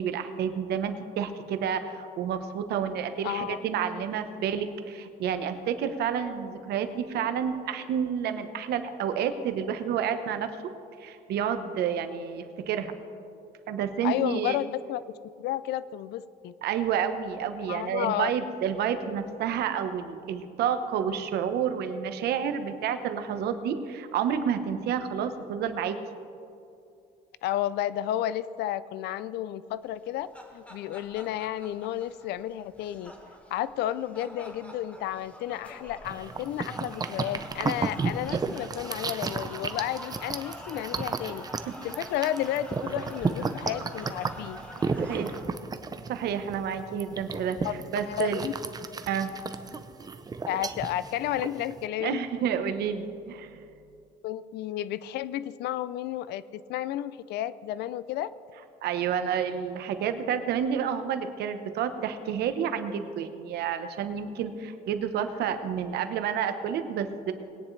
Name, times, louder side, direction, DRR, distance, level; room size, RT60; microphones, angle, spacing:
voice 1, 0.0-10.7 11.0-12.9 13.7-14.6 16.6-26.0 45.0-45.4 46.1-48.4 49.1-49.3 52.0-53.5 58.8-67.3, right 8 dB, 75° right, 9 dB, 1.0 m, -30 dB
voice 2, 3.2-3.6 14.0-15.0 15.4-16.5 17.7-18.3 27.4-30.3 30.5-33.1 33.5-41.4 41.8-44.6 47.6-48.5 50.5-52.2 54.2-58.3, left 12 dB, 75° left, 16 dB, 0.5 m, -32 dB
sound 1, 30.0-45.4, equal, 10° left, 1.6 m, -46 dB
sound 2, 36.0-51.9, right 4 dB, 20° right, 0.6 m, -34 dB
20.5 x 9.8 x 3.3 m, 2.5 s
cardioid pair, 110°, 17 cm